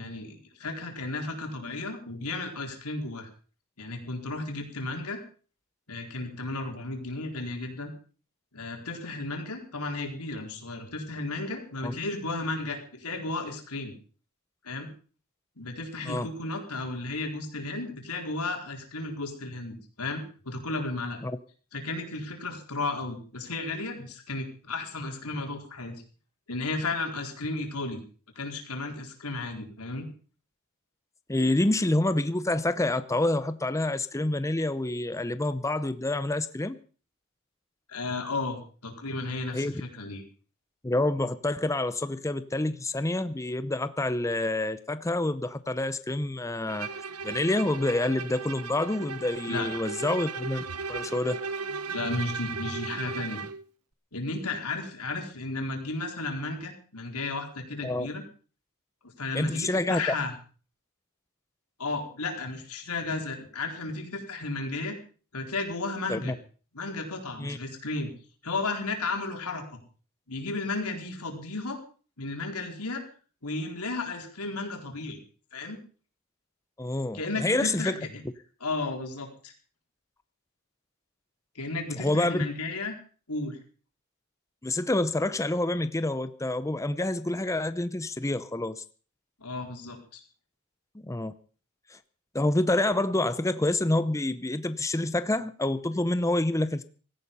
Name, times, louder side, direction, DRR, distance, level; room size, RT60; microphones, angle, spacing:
voice 1, 0.0-3.3 3.8-5.2 5.9-7.9 8.5-13.9 14.6-14.9 15.6-21.2 21.7-25.9 26.5-28.0 28.4-30.1 37.9-40.2 49.5-49.7 51.9-53.4 54.1-58.2 59.0-60.3 61.8-65.0 65.3-66.3 66.7-68.1 68.4-69.8 70.3-71.8 72.2-73.0 73.4-75.2 75.5-75.8 77.1-78.2 78.6-79.5 81.5-83.0 83.3-83.6 89.4-90.2, left 3 dB, 85° left, 3 dB, 4.3 m, -34 dB
voice 2, 31.3-36.8 39.5-39.8 40.8-46.9 47.2-51.4 57.8-58.1 59.3-60.0 66.1-66.3 67.4-67.6 76.8-77.9 82.0-82.4 84.6-88.8 91.0-91.3 91.9-92.0 92.3-96.8, left 2 dB, 15° left, 12 dB, 0.7 m, -27 dB
Bowed string instrument, 46.7-53.6, right 5 dB, 80° right, 1.0 m, -36 dB
17.0 x 14.0 x 5.5 m, 0.41 s
head